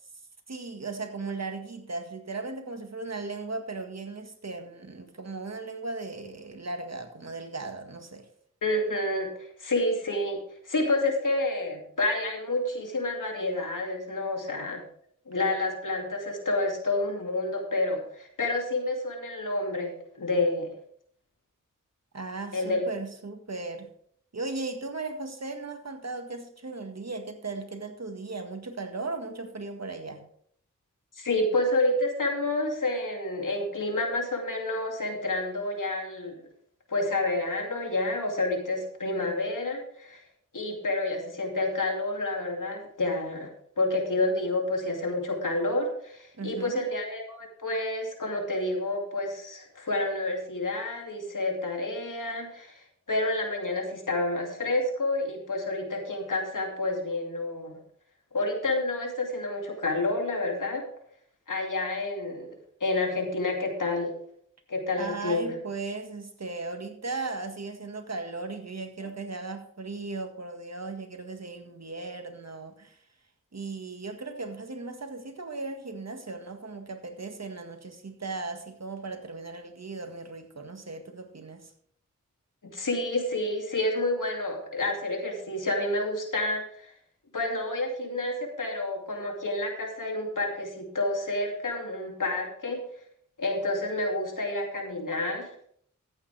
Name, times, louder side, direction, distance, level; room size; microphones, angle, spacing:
voice 1, 0.5-8.3 22.1-23.9 24.3-30.2 46.4-46.8 65.0-73.0 73.5-81.7, right 3 dB, 55° right, 1.7 m, -37 dB
voice 2, 8.6-14.8 15.3-20.7 22.5-22.8 31.2-36.4 36.9-40.2 40.5-52.8 53.1-57.8 58.3-60.8 61.5-62.5 62.8-64.1 64.7-65.6 82.6-86.9 87.3-92.8 93.4-95.5, left 2 dB, 75° left, 2.6 m, -29 dB
14.0 x 9.0 x 3.4 m
wide cardioid pair, 50°, 32 cm